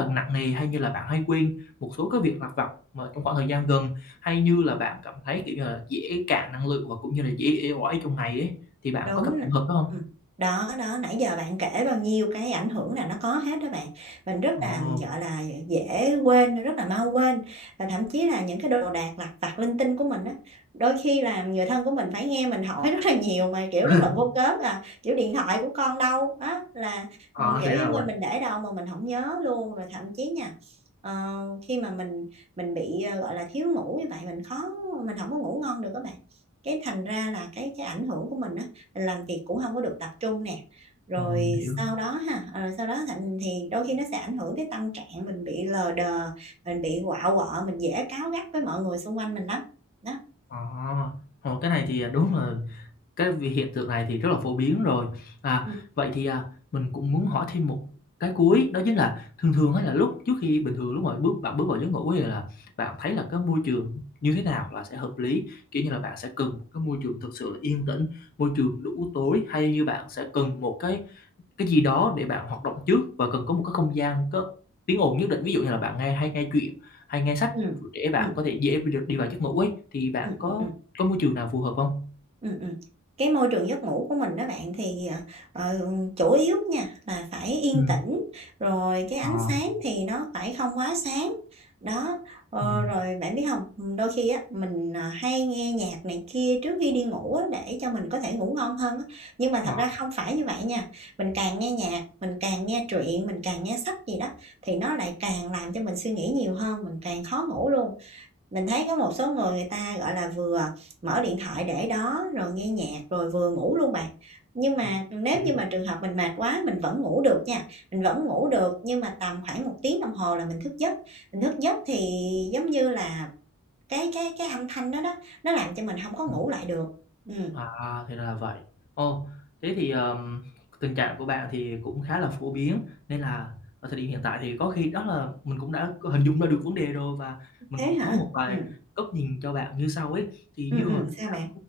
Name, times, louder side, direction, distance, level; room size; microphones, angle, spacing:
voice 1, 0.0-8.5 8.8-10.0 14.6-15.0 23.8-24.1 27.4-28.1 41.2-41.9 50.5-51.2 51.4-52.9 53.2-57.9 58.2-62.5 62.8-71.0 71.6-74.5 74.9-77.6 77.9-80.7 80.9-82.1 87.7-88.0 89.2-89.6 92.6-92.9 99.6-99.8 115.4-115.5 126.3-126.4 127.5-128.6 129.0-129.4 129.6-130.4 130.8-133.5 133.8-137.3 137.7-138.6 139.0-140.3 140.6-141.0 141.3-141.4, left 3 dB, 40° left, 0.3 m, -27 dB
voice 2, 9.1-9.4 9.9-10.0 10.4-27.1 27.4-30.5 31.0-36.2 36.6-40.6 41.1-49.6 50.0-50.2 55.6-55.8 77.5-77.8 78.2-78.3 80.2-80.7 82.4-82.8 83.2-108.3 108.5-123.3 123.9-126.9 127.3-127.6 137.8-138.2 138.5-138.7 140.7-141.5, right 1 dB, 30° right, 0.4 m, -28 dB
2.7 x 2.0 x 2.3 m
head